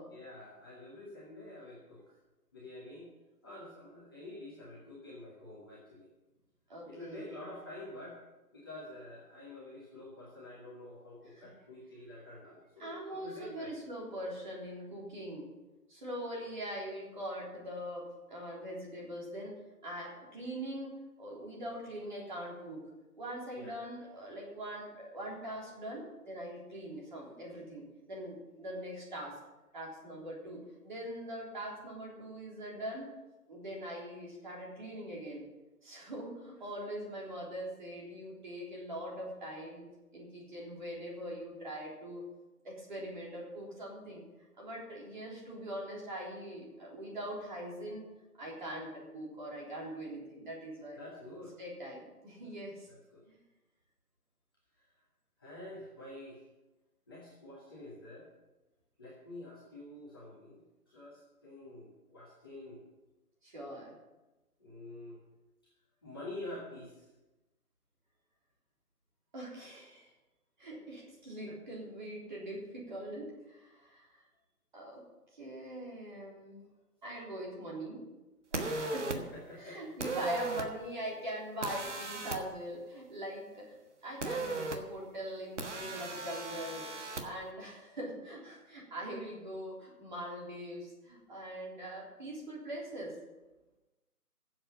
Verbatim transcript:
Yeah, I'll every Sunday I will cook biryani or some any dish I will cook in my home actually. It will take a Okay. lot of time, but because uh, I am a very slow person, I don't know how to cut quickly that and all. So I'm it will also take very time. slow person in cooking. Slowly, I will cut the uh, vegetables. Then, uh, cleaning uh, without cleaning, I can't cook. Once I Yeah. done uh, like one one task done, then I will clean some everything. Then the next task, task number two. Then the task number two is uh, done. Then I started cleaning again. So always my mother said you take a lot of time in kitchen whenever you try to experiment or cook something. But yes, to be honest, I without hygiene I can't cook or I can't do anything. That is why That's it's good. take time. Yes. That's good. And my next question is that let me ask you some interesting question. Sure. Mm, money or peace? Okay. It's little bit difficult. Okay. um, I'll go with money. If I have money, I can buy things as well. Like I can go to hotel in Srinagar and I will go Maldives and uh, peaceful places.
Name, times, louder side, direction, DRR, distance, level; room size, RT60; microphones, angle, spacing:
voice 1, 0.1-2.2 2.5-3.1 3.4-6.1 6.9-8.2 8.5-13.8 23.5-23.8 50.9-51.6 52.4-53.2 54.7-54.9 55.4-56.4 57.1-58.3 59.0-62.8 64.6-65.2 66.0-67.1 71.5-71.6 79.1-79.8, left 1 dB, 15° left, -8 dB, 1.6 m, -48 dB
voice 2, 6.7-7.4 11.3-11.5 12.8-15.5 15.9-20.9 21.2-22.8 23.2-29.3 29.7-33.1 33.5-35.5 35.8-39.8 40.1-42.3 42.6-44.2 44.6-48.0 48.4-51.0 51.6-52.9 53.3-53.4 63.4-64.0 69.3-70.1 70.6-74.3 74.7-75.0 75.3-76.6 77.0-78.0 78.5-79.2 79.6-83.7 84.0-86.9 87.2-93.1, right 1 dB, 30° right, -4 dB, 3.7 m, -42 dB
sound 1, 78.5-79.2 80.0-80.7 81.6-82.4 84.2-84.8 85.6-87.2, right 3 dB, 50° right, 1.5 m, -36 dB
15.5 x 7.9 x 6.6 m, 1.1 s
figure-of-eight pair, 175°, 47 cm